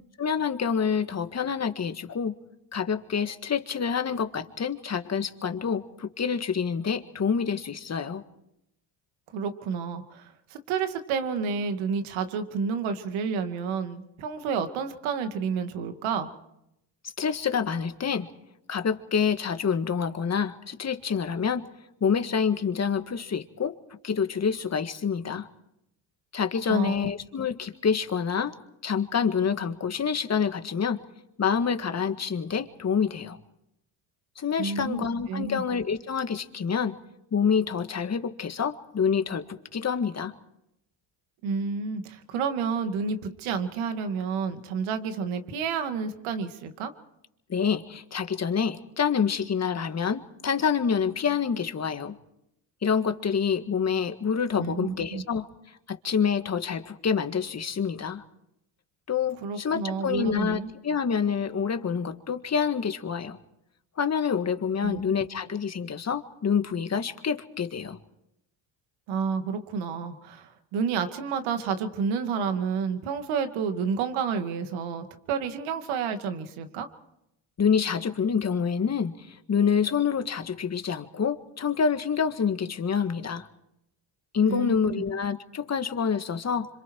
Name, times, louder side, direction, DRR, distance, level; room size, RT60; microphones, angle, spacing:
voice 1, 0.2-2.4 2.7-8.2 17.2-18.3 18.7-21.7 22.0-23.8 24.0-25.5 26.3-28.5 28.8-31.0 31.4-33.4 34.4-37.0 37.3-40.3 47.5-52.2 52.8-55.5 55.9-58.2 59.1-63.4 64.0-68.0 77.6-83.5 84.3-86.7, left 6 dB, 35° left, 8 dB, 1.8 m, -27 dB
voice 2, 9.3-16.3 26.7-27.1 34.6-35.6 41.4-46.9 54.6-55.2 59.4-60.7 64.8-65.0 69.1-76.9 84.5-85.0, right 5 dB, 85° right, 8 dB, 2.3 m, -30 dB
26.5 x 26.0 x 4.6 m, 0.80 s
cardioid pair, 90°, 47 cm